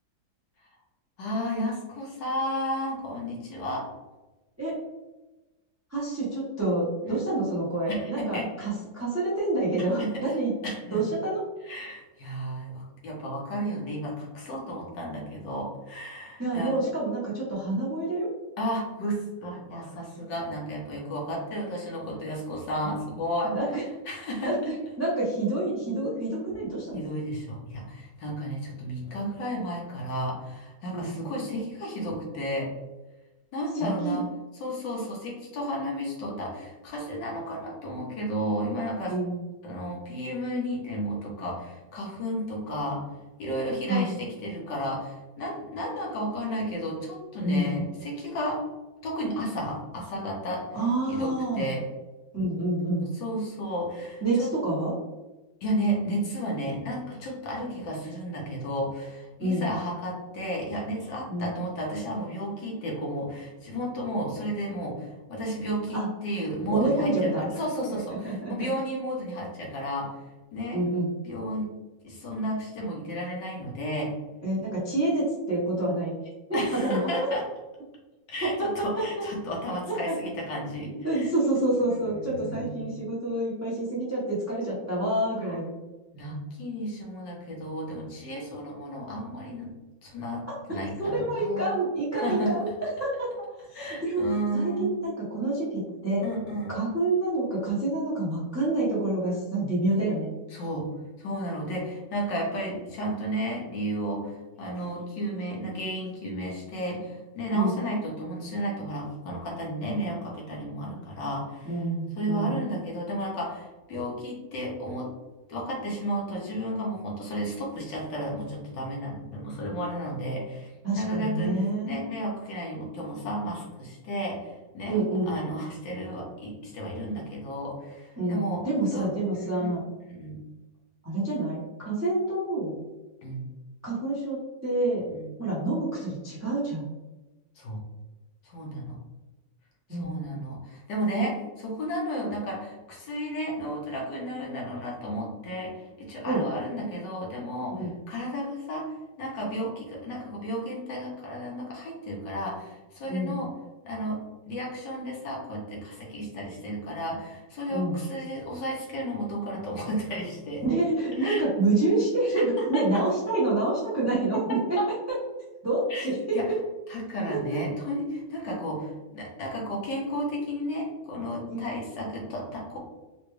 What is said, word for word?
ああ、やすこさん、こんにちは。ハッシュ、ちょっと、どうしたのその声。なんか、かす、かすれてんだけど。何どうしちゃったの？いやー、わやっぱわかるよね。今隠そうと思ったんだけど。いや、でなんもしかもなんかちょっと鼻声だよ。あ、うっす、あ、いや、さすが。なんかやっぱよくわかってる私のこと、やすこさん。すごい。なんか、なんか、なんかひどい、ひど、ひどくない？どうしたひの？どいでしょ。いや、なんかね、ちょっとみっかぐらい前から、なんかうん。すごい咳がひどくて、なんだろうな。咳。そうそうそう、咳と鼻水とだ、風邪なのかなと思うけど、今なんか、うん。あの、ピーエムにてんご とか、花粉とか、いろいろ飛来しあ、てきてるから、なん、なんなんかわかんないけど、ちょっとね、うん。咳が、特に朝、朝方、ひどくああ。て、うんうんうん。そうそう、ちょ、熱とかは？いやね、熱はね、なんかちょっとある気がするんだけど、いざうん。測って、いや、熱あっうん。たと思ったら、私はもう病気ってこう、もう、自分ともう、それでもう、私病気っあ、ていうモードに思い込入っちゃうから、んじゃった。そうそうそうそう、もう病人モードに入っちゃうから、ね、うんうん。病、そんなしてもいてられないので、え、なんか知恵熱ってことはない？あるの？ちょっと、ちょっと頭使いすぎた感じ。うん、そうそうそうそうそう。ちょっと最近仕事をいっぱいしすぎちゃって疲れちゃったわーぐらいの。ラッキーにしもだけど、でも知恵そのものはあんまりな備わってないそれから、うん、もいかん、いかん、いかん。でもう最近ん、なんかこの時期ってうん、うん。花粉なのか風邪なのかわかんないところがさ、微妙だよね。そう、そうなので、なんかやっぱりちゃんとね、理由を、あの、究明、な原因究明して、ね、うん、直さないとと思うんです。じゃないと、ほら、他の方にね、迷惑かけたりもあるから、うん、それはあるうん、んだけど、でもなんか、病気って思っ、分かってしまうと、自分がもう本当それストップしちゃったらもうちょっとダメなの、もうそれもあれなので、な確かにるべくね。ね、迷惑かけないようにも今日もさ、マスクして、ね、うん、うん、あの、してるは、いしてはいるんだけど、うん。でも、ど、でもさ、でもうん、さ、うん、あれじゃない？風邪とうん、花粉症って、うん、ほら、飲む薬違うじゃん。そう、そうなの。うん。そうなの。でもね、そこなのよ。だから、薬ね、飲むと楽になるんだろうなと思って、一応あうん、るはあるんだけど、でも、うん、体がさ、なんか病気が、なんかこう病原体が体の中入ってるから、そうん、れの、あの、リアクションでさ、こうやって化石したりしてるから、それをうん。薬で押さえつけるのもどうかなと思ったりして。ね、なんか矛盾してる。ね、直したいの直したくないの？ね、どっち？いや、だからね、とに、なんかこう、な、なんかこう、健康的にね、この対策とった、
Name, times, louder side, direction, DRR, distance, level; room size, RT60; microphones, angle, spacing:
voice 1, 1.2-3.9 7.0-7.2 7.9-8.5 10.0-10.1 10.6-11.0 11.7-16.7 18.6-23.5 24.0-24.5 26.9-32.7 33.5-34.3 34.6-39.2 39.6-43.0 43.4-48.6 49.0-50.7 51.1-51.8 53.2-54.5 55.6-70.1 70.5-70.8 71.2-71.7 72.0-74.1 76.5-77.4 78.3-81.3 81.9-82.8 85.4-85.6 86.1-89.7 90.0-91.7 92.1-92.6 93.7-94.9 96.2-96.7 100.5-100.9 101.2-111.7 112.2-115.1 115.5-125.0 125.3-128.6 128.9-129.1 129.3-129.8 130.1-130.4 133.2-133.5 135.1-135.3 137.6-137.8 138.4-139.0 139.9-153.5 153.8-154.2 154.5-160.6 161.2-161.4 162.6-162.8 164.8-164.9 165.9-166.1 166.3-166.5 166.9-172.8, equal, 70° left, -2 dB, 1.6 m, -33 dB
voice 2, 5.9-10.5 10.9-11.4 16.4-18.3 23.4-23.8 24.4-27.0 30.9-31.1 33.7-34.2 39.1-39.3 43.9-44.1 47.4-47.8 50.7-51.7 52.3-53.1 54.2-55.0 59.4-59.7 61.3-61.5 65.9-66.1 66.7-67.6 67.9-68.7 70.7-71.1 74.4-76.1 76.7-77.3 78.4-78.7 79.0-79.1 79.9-80.1 81.0-85.7 90.7-93.3 93.7-96.3 96.7-100.3 107.5-107.7 111.6-112.6 120.8-122.0 124.9-125.3 128.2-129.8 131.0-132.8 133.8-135.1 135.4-136.8 139.9-140.1 146.2-146.4 147.8-147.9 153.1-153.4 157.7-158.0 160.6-164.8 165.1-165.2 165.6-166.4 167.3-167.4 171.5-171.6, right 2 dB, 20° right, -7 dB, 0.4 m, -27 dB
3.9 x 2.2 x 3.1 m, 1.1 s
omnidirectional pair, 2.1 m